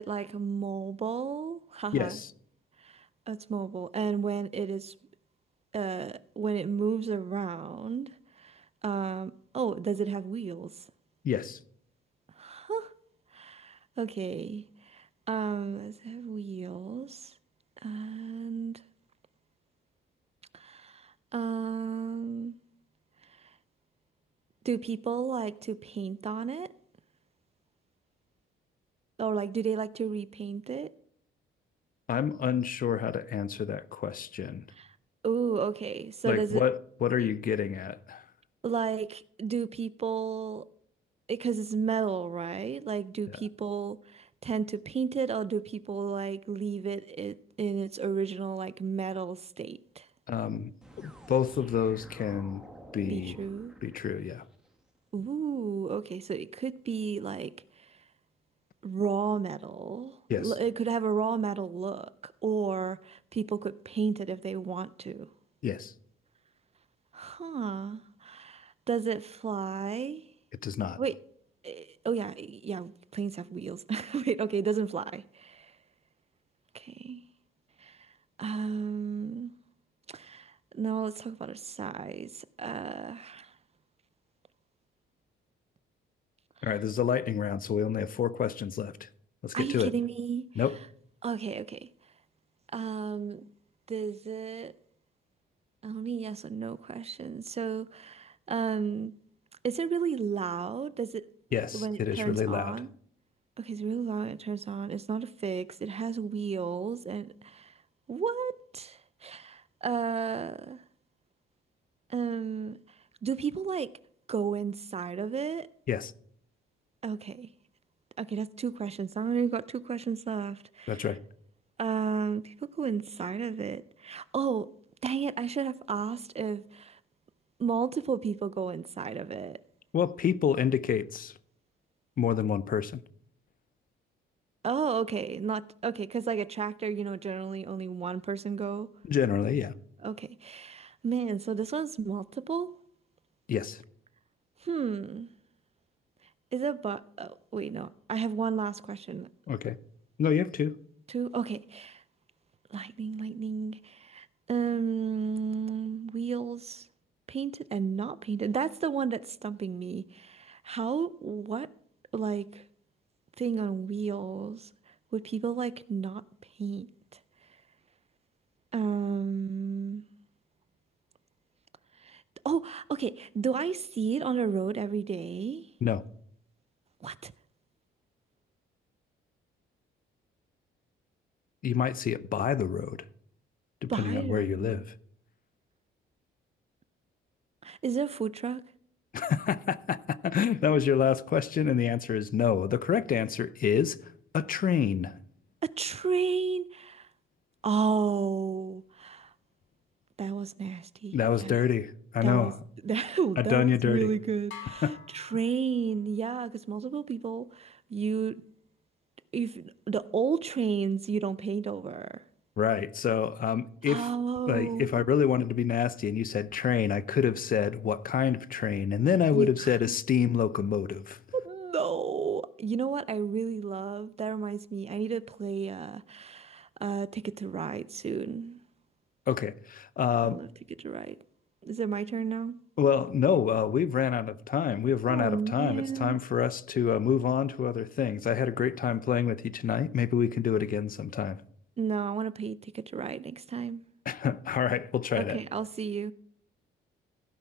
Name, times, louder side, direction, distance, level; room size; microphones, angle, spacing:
voice 1, 0.0-2.2 2.8-4.9 5.7-10.7 12.4-12.9 13.3-17.3 17.8-18.8 20.5-22.6 24.6-26.7 29.2-30.9 34.8-34.9 35.2-36.6 38.6-40.6 41.3-50.1 53.1-53.7 55.1-57.5 58.8-65.3 67.1-70.2 71.0-71.1 71.6-75.7 76.7-77.2 77.8-78.0 78.4-79.5 80.1-83.5 89.5-90.4 91.2-91.9 92.7-93.5 93.9-94.7 95.8-99.1 99.6-101.2 101.7-102.9 103.6-107.7 108.1-110.8 112.1-112.8 113.2-113.9 114.3-115.7 117.0-117.5 118.2-121.1 121.8-124.7 125.0-127.0 127.6-129.6 134.6-138.9 140.0-142.7 144.6-145.3 146.5-149.3 151.1-152.0 152.7-156.9 157.3-161.7 162.1-162.6 163.4-166.2 166.6-167.2 168.7-170.0 172.0-175.6 177.0-177.3 183.9-184.8 187.6-188.6 195.6-197.1 197.6-199.3 200.2-201.1 201.4-201.6 202.2-202.5 202.8-204.9 205.1-208.5 209.3-212.2 213.9-214.9 219.3-220.0 221.3-228.6 230.3-230.5 230.8-231.2 231.6-232.6 235.1-236.2 241.8-243.8 245.2-246.1, right 6 dB, 30° right, 0.4 m, -32 dB
voice 2, 1.9-2.3 11.2-11.6 32.1-34.6 36.3-38.2 43.3-43.4 50.3-50.7 51.0-52.6 52.9-53.4 53.8-54.4 60.3-60.5 65.6-65.9 70.6-71.0 86.6-89.1 89.4-89.9 90.6-90.8 101.5-102.8 115.9-116.1 120.9-121.2 129.9-131.3 132.2-133.0 139.1-139.7 143.5-143.8 149.5-149.8 150.2-150.8 175.8-176.0 181.6-183.0 183.8-184.9 189.1-195.2 201.1-202.6 203.4-204.1 204.8-204.9 212.6-214.1 214.5-221.2 229.3-230.4 232.8-241.4 244.1-245.4, left 8 dB, 45° left, 0.6 m, -28 dB
sound 1, 50.8-54.7, right 1 dB, 5° right, 1.6 m, -50 dB
sound 2, 204.5-206.3, left 8 dB, 75° left, 2.3 m, -46 dB
15.5 x 5.7 x 4.6 m
cardioid pair, 90°, 20 cm